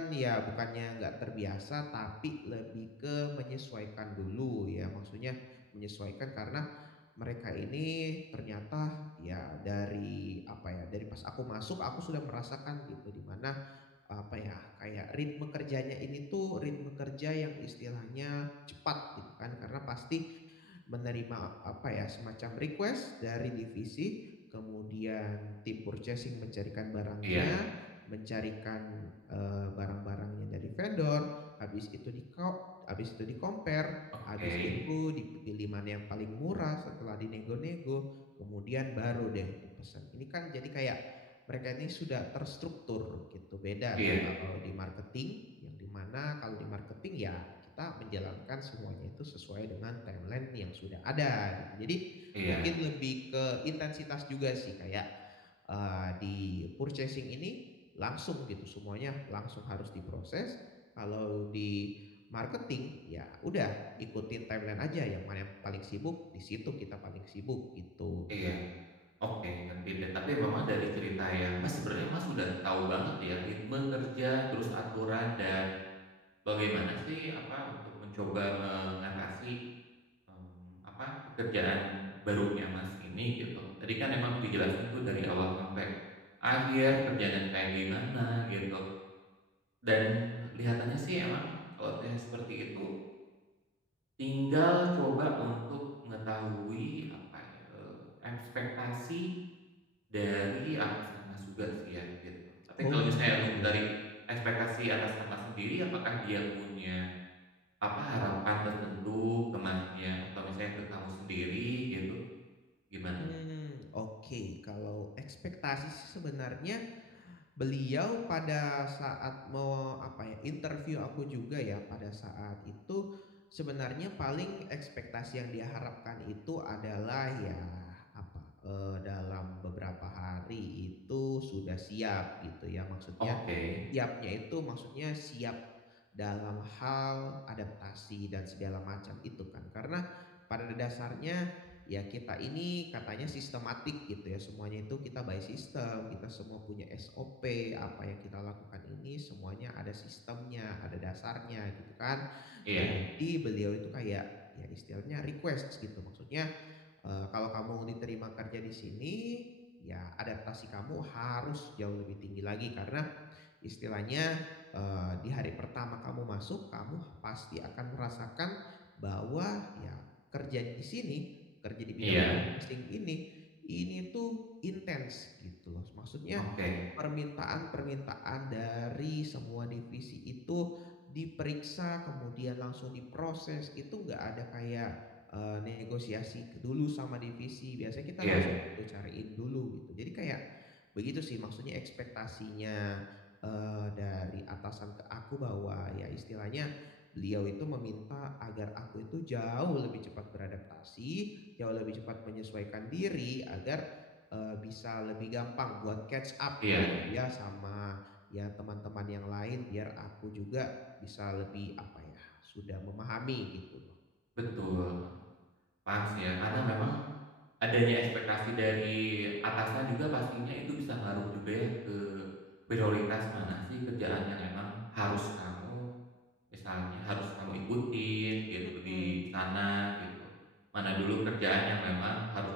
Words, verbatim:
ya bukannya nggak terbiasa, tapi lebih ke menyesuaikan dulu ya, maksudnya menyesuaikan karena mereka ini ternyata ya dari apa ya, dari pas aku masuk aku sudah merasakan gitu di mana apa ya, kayak ritme kerjanya ini tuh ritme kerja yang istilahnya cepat gitu kan, karena pasti menerima apa ya, semacam request dari divisi, kemudian tim purchasing mencarikan barangnya, Iya. mencarikan, eee, barang-barangnya dari vendor, habis itu diko habis itu di-compare, habis Oke. itu dipilih mana yang paling murah, setelah dinego-nego, kemudian baru deh dipesan. Ini kan jadi kayak mereka ini sudah terstruktur gitu, beda Iya. sama kalau di marketing, yang di mana kalau di marketing ya kita menjalankan semuanya itu sesuai dengan timeline yang sudah ada gitu. Jadi mungkin Iya. lebih ke intensitas juga sih kayak, eee, di purchasing ini langsung gitu, semuanya langsung harus diproses. Kalau di marketing, ya udah ikutin timeline aja, yang mana yang paling sibuk, di situ kita paling sibuk gitu. Iya. Oke, ngerti deh. Tapi memang dari cerita yang Mas sebenarnya Mas sudah tahu banget ya ritme kerja, terus aturan dan bagaimana sih apa, untuk mencoba mengatasi, mmm, apa, pekerjaan barunya Mas ini gitu. Tadi kan emang dijelasin tuh dari awal sampai akhir kerjanya kayak gimana gitu. Dan kelihatannya sih emang kalau misalnya seperti itu tinggal coba untuk mengetahui apa ya, eee, ekspektasi dari atasan Mas juga sih ya gitu. Tapi kalau Oh misalnya untuk gitu. dari ekspektasi atasan Mas sendiri, apakah dia punya apa, harapan tertentu ke Masnya atau misalnya ke kamu sendiri gitu, gimana? Mmm, oke. Kalau ekspektasi sih sebenarnya beliau pada saat mau apa ya, interview aku juga ya, pada saat itu sebenarnya paling ekspektasi yang dia harapkan itu adalah ya apa, eee, dalam beberapa hari itu sudah siap gitu ya. Maksudnya Oke. siapnya itu maksudnya siap dalam hal adaptasi dan segala macam itu kan. Karena pada dasarnya ya kita ini katanya sistematik gitu ya, semuanya itu kita by system, kita semua punya S O P, apa yang kita lakukan ini semuanya ada sistemnya, ada dasarnya gitu kan. Iya. Jadi beliau itu kayak ya istilahnya request gitu, maksudnya, eee, kalau kamu diterima kerja di sini, ya adaptasi kamu harus jauh lebih tinggi lagi karena istilahnya, eee, di hari pertama kamu masuk, kamu pasti akan merasakan bahwa ya kerja di sini, kerja di bidang Iya. purchasing ini, ini tuh intens gitu loh. Maksudnya Oke. permintaan-permintaan dari semua divisi itu diperiksa, kemudian langsung diproses, itu nggak ada kayak, eee, negosiasi dulu sama divisi, biasanya kita langsung Iya. gitu cariin dulu gitu. Jadi kayak begitu sih maksudnya ekspektasinya, eee, dari atasan ke aku bahwa ya istilahnya beliau itu meminta agar aku itu jauh lebih cepat beradaptasi, jauh lebih cepat menyesuaikan diri agar, eee, bisa lebih gampang buat catch up gitu Iya. ya sama ya teman-teman yang lain biar aku juga bisa lebih apa ya, sudah memahami gitu loh. Betul. Pas ya, karena memang adanya ekspektasi dari atasan juga pastinya itu bisa ngaruh juga ya ke prioritas mana sih kerjaan yang emang harus kamu misalnya harus kamu ikutin gitu di Mhm. sana gitu. Mana dulu kerjaan yang memang harus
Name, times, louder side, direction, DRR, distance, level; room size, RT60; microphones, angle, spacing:
voice 1, 0.0-5.4 5.7-6.9 7.2-13.6 14.1-18.5 18.9-19.0 19.4-24.1 24.5-27.7 28.1-31.3 31.6-32.5 32.9-33.9 34.2-38.0 38.4-41.0 41.5-47.5 47.8-57.6 57.9-60.5 61.0-61.9 62.3-67.6 68.0-68.4 84.0-84.3 102.8-103.9 113.2-115.4 115.6-123.3 123.5-133.4 133.9-135.5 136.1-139.2 139.5-141.5 141.9-143.9 144.2-154.2 154.5-156.5 157.0-159.5 159.8-163.1 163.3-164.4 164.7-170.0 170.3-171.2 171.6-172.2 172.7-173.2 173.6-176.4 177.0-184.9 185.3-191.8 192.2-193.0 193.4-200.0 200.3-201.3 201.6-203.8 204.3-206.5 207.1-208.0 208.3-210.7 211.0-213.8 228.6-229.2, left 3 dB, 50° left, 6 dB, 0.7 m, -39 dB
voice 2, 34.4-34.8 43.9-44.2 52.3-52.7 68.3-68.6 69.2-75.8 76.5-79.6 80.3-85.9 86.4-88.8 89.8-92.9 94.2-99.3 100.1-102.3 102.9-103.8 104.3-107.1 107.8-112.2 112.9-113.2 133.5-133.8 152.7-152.9 172.0-172.4 176.3-176.7 188.2-188.5 206.6-207.0 214.6-215.1 215.9-217.0 217.6-222.2 222.7-225.9 226.5-230.3 230.7-232.5, right 1 dB, 70° right, -3 dB, 2.2 m, -34 dB
10.5 x 3.9 x 7.0 m, 1.2 s
head